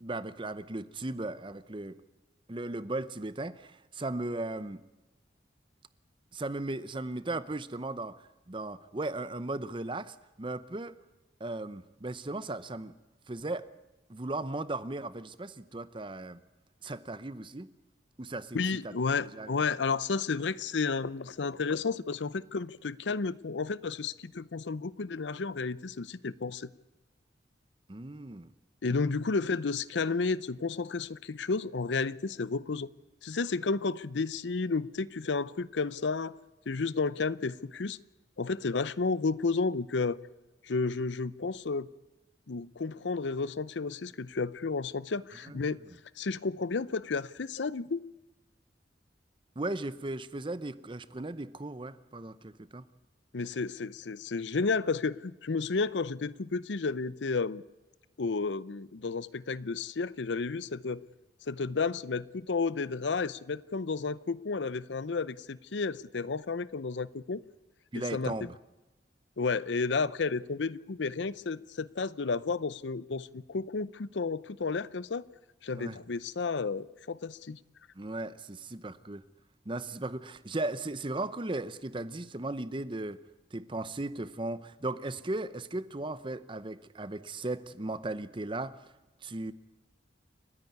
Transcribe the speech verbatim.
ben, avec, avec le tube, avec le, le, le bol tibétain, ça me, euh, ça me, met- ça me mettait un peu justement dans, dans ouais, un, un mode relax, mais un peu, euh, ben justement, ça, ça me faisait vouloir m'endormir. En fait, je sais pas si toi, t'as- ça t'arrive aussi, ou ça c'est aussi Oui, t'as ouais, déjà arrivé. ouais. Alors ça, c'est vrai que c'est euh, c'est intéressant, c'est parce qu'en fait, comme tu te calmes ton... En fait, parce que ce qui te consomme beaucoup d'énergie, en réalité, c'est aussi tes pensées. Hmm. Et donc, du coup, le fait de se calmer, de se concentrer sur quelque chose, en réalité, c'est reposant. Tu sais, c'est comme quand tu dessines ou tu sais que tu fais un truc comme ça, t'es juste dans le calme, t'es focus. En fait, c'est vachement reposant. Donc, euh, je, je, je pense euh, comprendre et ressentir aussi ce que tu as pu ressentir. Mais Hmm. si je comprends bien, toi, tu as fait ça, du coup? Ouais, j'ai fait, je faisais des, je prenais des cours, ouais, pendant quelques temps. Mais c'est c'est c'est c'est génial parce que je me souviens quand j'étais tout petit, j'avais été euh, au, euh, dans un spectacle de cirque et j'avais vu cette cette dame se mettre tout en haut des draps et se mettre comme dans un cocon. Elle avait fait un nœud avec ses pieds, elle s'était renfermée comme dans un cocon Puis et là, ça elle m'a fait tombe. ouais. Et là après elle est tombée du coup, mais rien que cette, cette phase de la voir dans ce dans son cocon tout en tout en l'air comme ça, j'avais Ouais. trouvé ça euh, fantastique. Ouais, c'est super cool. Non, c'est super cool. J'ai- C'est c'est vraiment cool le- ce que tu as dit, justement, l'idée de tes pensées te font. Donc, est-ce que, est-ce que toi, en fait, avec, avec cette mentalité-là, tu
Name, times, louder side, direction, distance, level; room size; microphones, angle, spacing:
voice 1, 0.0-2.0 2.5-4.8 6.3-8.1 8.5-11.0 11.4-12.9 13.3-13.7 14.1-16.4 16.8-17.7 18.2-18.9 19.3-19.5 27.9-28.5 45.5-45.6 49.6-52.9 67.9-68.5 75.8-76.0 78.0-79.2 79.7-83.2 83.5-88.8 89.2-89.5, right 2 dB, 30° right, 0.8 m, -36 dB
voice 2, 18.5-26.7 28.8-32.9 33.2-36.4 36.7-38.0 38.4-40.2 40.6-41.9 42.5-45.8 46.2-48.1 53.3-57.6 58.2-61.0 61.5-67.4 67.9-68.3 69.4-75.3 75.6-77.6, left 4 dB, 85° left, 0.6 m, -32 dB
29.5 x 10.0 x 9.3 m
head